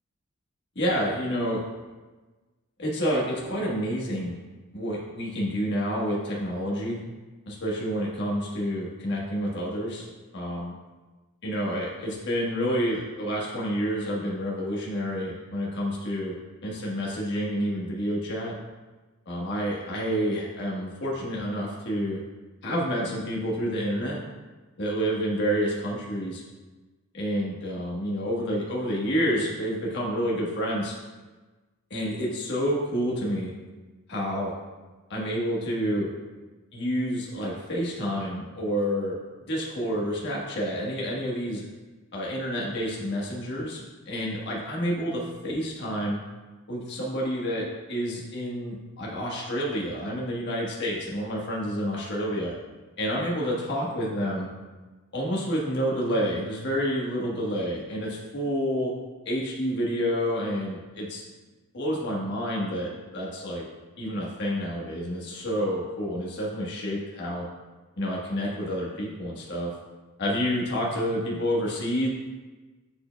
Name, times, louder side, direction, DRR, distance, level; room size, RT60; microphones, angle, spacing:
voice 1, 0.7-1.6 2.8-4.3 4.7-7.0 7.5-10.0 10.3-10.7 11.4-16.4 16.6-18.5 19.3-22.2 22.6-24.2 24.8-26.4 27.1-30.9 31.9-33.5 34.1-34.5 35.1-36.1 36.7-39.2 39.5-41.6 42.1-46.2 46.7-52.5 53.0-54.5 55.1-58.9 59.2-61.2 61.7-63.7 64.0-67.5 68.0-69.7 70.2-72.1, equal, 55° left, -4 dB, 1.3 m, -29 dB
9.4 x 4.4 x 2.3 m, 1.2 s
head